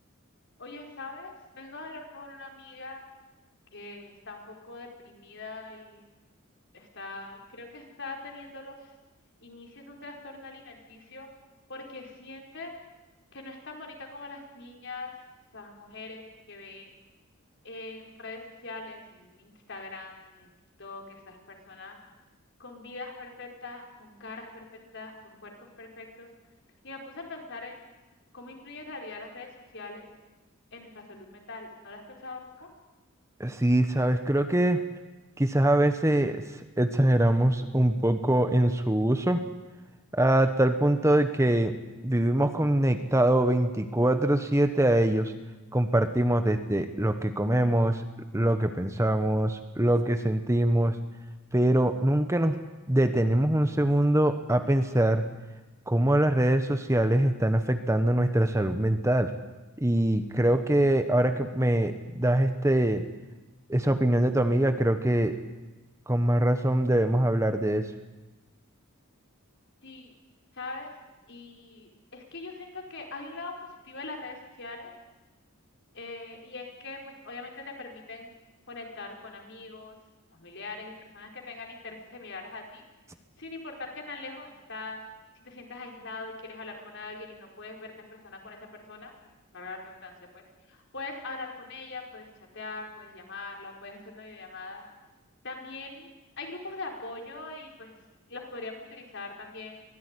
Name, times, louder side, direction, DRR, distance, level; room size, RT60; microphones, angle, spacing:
voice 1, 0.6-3.0 3.7-6.0 6.7-8.9 9.4-11.3 11.7-12.7 13.3-15.1 15.5-16.9 17.6-20.5 20.8-22.0 22.6-26.3 26.8-27.9 28.3-30.1 30.7-32.7 69.8-70.1 70.5-70.9 71.3-74.9 75.9-78.4 78.7-80.0 80.3-82.8 83.4-85.0 85.4-89.1 89.5-92.3 92.5-94.9 95.4-97.9 98.3-99.8, left 3 dB, 55° left, 2 dB, 4.8 m, -42 dB
voice 2, 33.4-34.8 35.4-36.4 36.8-39.4 40.1-41.7 42.0-45.3 45.7-48.0 48.3-51.0 51.5-52.6 52.9-55.2 55.9-59.3 59.8-63.0 63.7-65.4 66.1-67.8, right 1 dB, 15° right, 8 dB, 1.1 m, -23 dB
23.5 x 17.0 x 9.8 m, 1.1 s
head